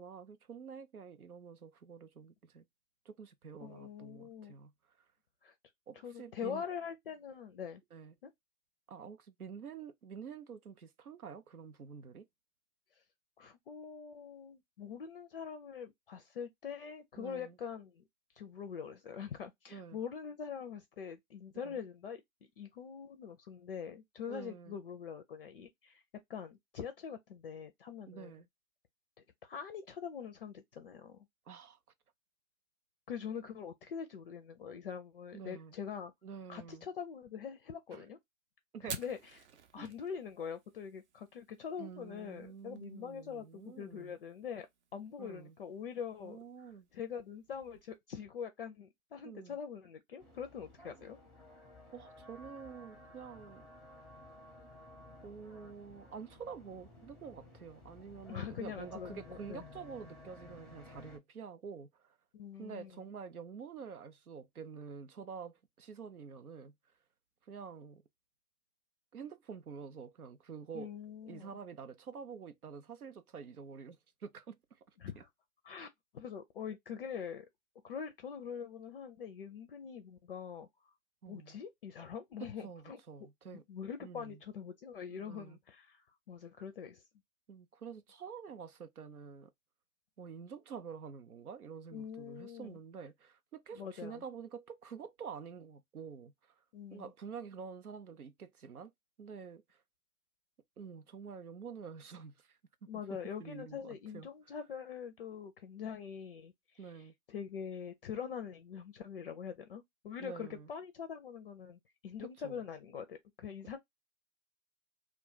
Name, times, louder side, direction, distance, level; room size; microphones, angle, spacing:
voice 1, 0.0-2.7 3.1-4.7 5.9-6.6 7.9-8.1 8.9-12.3 17.2-17.6 19.7-20.0 21.5-21.8 24.3-24.8 28.1-28.5 31.5-31.8 35.3-35.7 36.2-36.9 37.9-38.0 38.7-39.0 39.8-39.9 41.8-44.2 45.2-45.6 46.2-46.9 49.2-49.6 51.9-53.6 55.2-62.2 62.6-66.7 67.5-68.0 69.1-70.9 71.3-74.8 75.2-75.3 81.2-81.6 82.4-83.6 84.0-84.4 85.1-85.6 87.5-89.5 90.2-96.6 96.9-98.9 99.2-99.8 100.8-102.6 103.1-104.3 106.8-107.1 110.2-110.7 112.4-112.6, right 6 dB, 90° right, 0.7 m, -48 dB
voice 2, 3.6-4.5 5.4-5.5 6.0-7.8 8.2-8.3 13.4-18.0 18.4-22.2 22.6-26.0 26.3-28.3 29.4-31.3 33.1-36.1 36.5-38.2 38.8-39.2 39.7-44.7 44.9-46.4 46.9-51.2 58.3-59.7 62.3-62.9 70.7-71.5 75.0-75.3 75.6-75.9 76.1-77.5 77.8-80.7 81.3-83.0 83.5-87.0 91.9-92.8 93.7-94.2 96.7-97.1 102.9-106.5 106.8-113.8, left 7 dB, 40° left, 0.4 m, -44 dB
Fire, 38.8-48.0, right 7 dB, 50° right, 0.7 m, -54 dB
sound 1, 50.2-61.2, left 2 dB, ahead, 0.6 m, -55 dB
2.3 x 2.3 x 3.7 m
figure-of-eight pair, 120°, 43 cm